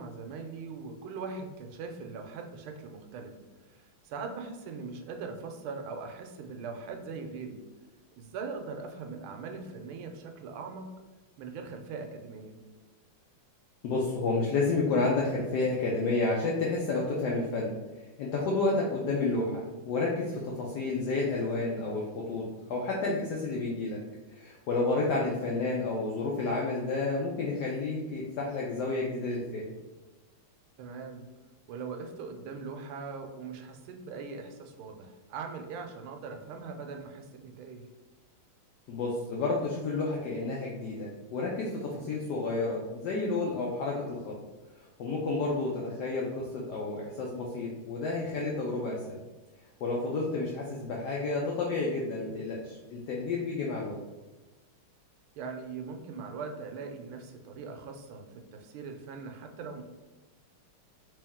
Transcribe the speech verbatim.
مع زمايلي وكل واحد كان شايف اللوحات بشكل مختلف. ساعات بحس إني مش قادر أفسر أو أحس باللوحات زي غيري. إزاي أقدر أفهم الأعمال الفنية بشكل أعمق من غير خلفية أكاديمية؟ بُص، هو مش لازم يكون عندك خلفية أكاديمية عشان تحس أو تفهم الفن، أنت خُد وقتك قدّام اللوحة وركّز في التفاصيل زي الألوان أو الخطوط أو حتى الإحساس اللي بييجي لك، ولو قريت عن الفنان أو ظروف العمل ده ممكن يخلّيك يفتح لك زاوية جديدة للفهم. تمام. ولو وقفت قدام لوحة ومش حسيت بأي إحساس واضح، أعمل إيه عشان أقدر أفهمها بدل ما أحس إني تايه؟ بُص، جرّب تشوف اللوحة كإنها جديدة وركّز في تفاصيل صغيرة زي لون أو حركة الخط، وممكن برضه تتخيل قصة أو إحساس بسيط وده هيخلّي التجربة أسهل. ولو فضلت مش حاسس بحاجة ده طبيعي جدًا ما تقلقش، التقدير بييجي مع الوقت. يعني ممكن مع الوقت ألاقي لنفسي طريقة خاصة في التفسير الفن حتى لو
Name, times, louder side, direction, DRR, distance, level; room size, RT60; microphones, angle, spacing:
voice 1, 0.0-3.3 3.7-7.6 8.2-10.9 11.4-12.6 23.5-23.6 30.8-31.2 31.7-37.9 42.0-42.1 52.3-52.4 55.3-59.8, right 4 dB, 80° right, 4 dB, 1.4 m, -41 dB
voice 2, 13.8-22.4 22.7-24.0 24.3-29.6 38.9-44.3 44.8-49.2 49.8-54.0, left 3 dB, 80° left, -2 dB, 0.9 m, -30 dB
3.3 x 3.0 x 3.5 m, 1.2 s
omnidirectional pair, 2.4 m